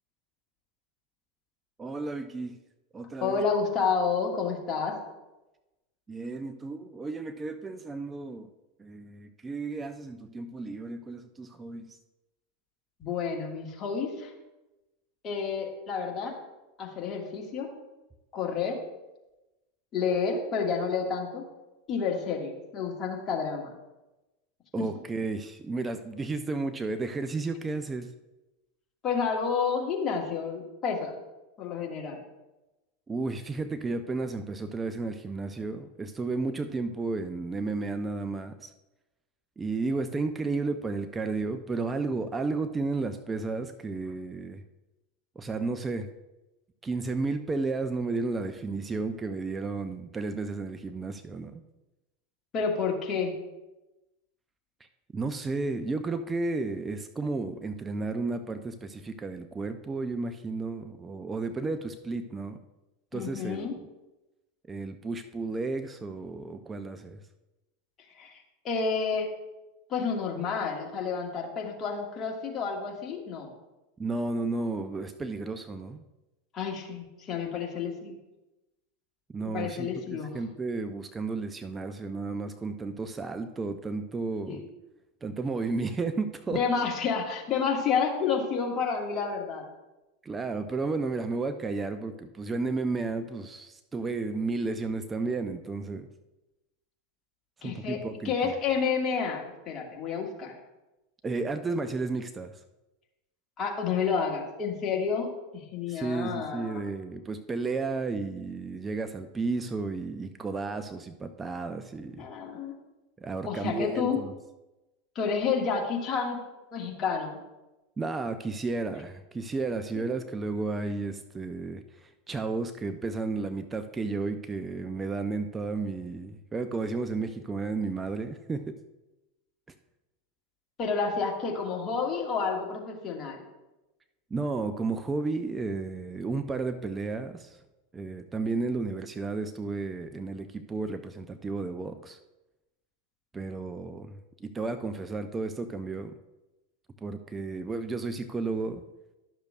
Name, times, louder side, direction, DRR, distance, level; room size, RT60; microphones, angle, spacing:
voice 1, 1.8-2.6 2.9-3.4 6.1-8.5 8.8-12.0 24.7-28.1 33.1-38.7 39.6-44.6 45.4-46.1 46.8-51.6 55.1-62.6 63.1-63.9 64.7-67.2 74.0-76.0 79.3-84.6 85.2-86.6 90.2-96.1 97.6-98.5 101.2-102.5 105.9-112.3 113.2-114.3 118.0-128.7 134.3-137.6 137.9-142.2 143.3-146.1 147.0-148.8, right 3 dB, 20° right, 8 dB, 0.5 m, -33 dB
voice 2, 3.2-4.9 13.0-14.3 15.2-16.3 16.8-17.7 18.3-18.8 19.9-21.4 21.9-23.7 29.0-31.1 31.6-32.2 52.5-53.3 63.1-63.7 68.2-69.3 69.9-73.5 76.5-78.1 79.4-80.3 84.5-84.6 86.5-89.7 97.6-98.0 98.2-100.6 103.6-106.8 112.2-112.7 113.4-114.2 115.2-116.4 116.7-117.4 120.0-120.1 130.8-133.4, left 5 dB, 40° left, -1 dB, 1.9 m, -30 dB
12.0 x 6.5 x 2.4 m, 1.0 s
hypercardioid pair, 85°, 0 cm